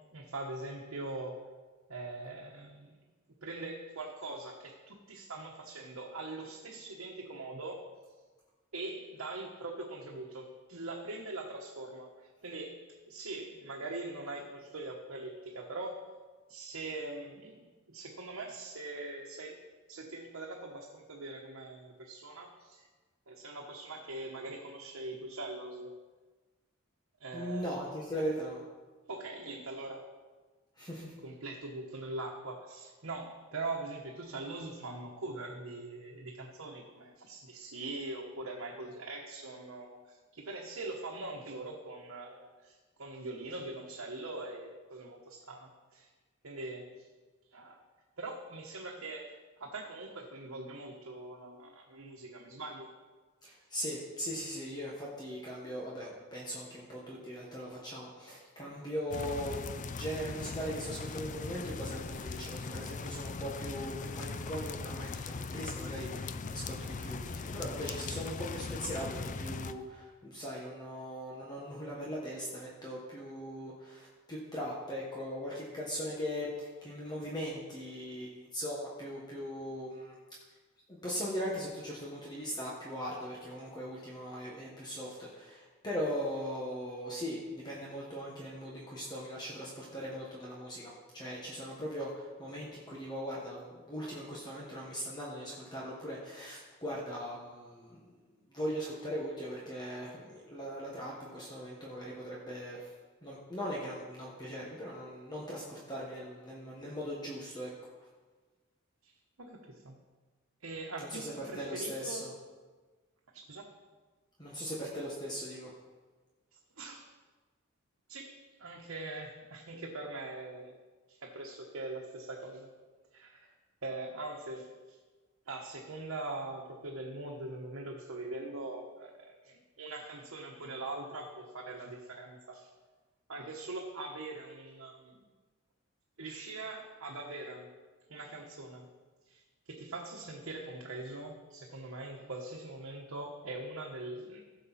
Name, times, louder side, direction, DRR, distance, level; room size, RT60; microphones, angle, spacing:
voice 1, 0.1-1.5 1.9-3.0 3.4-7.8 8.7-16.0 16.5-19.6 19.9-22.9 23.3-26.0 27.2-27.7 29.1-30.1 31.2-46.1 46.4-47.1 47.5-47.8 48.2-52.9 109.0-109.1 109.4-109.9 110.6-112.3 113.3-113.7 116.5-117.1 118.1-120.8 121.1-122.7 123.1-123.5 123.8-125.0 125.5-132.7 133.3-135.2 136.2-137.7 138.1-138.9 139.3-144.4, right 2 dB, 90° right, 0 dB, 1.1 m, -42 dB
voice 2, 27.3-28.6 30.8-31.1 53.4-80.1 80.9-98.0 98.5-102.9 103.2-107.7 111.0-112.3 114.4-115.7, equal, 20° left, -4 dB, 1.5 m, -39 dB
sound 1, 59.1-69.7, left 4 dB, 35° left, 0.5 m, -40 dB
15.5 x 6.8 x 4.2 m, 1.4 s
head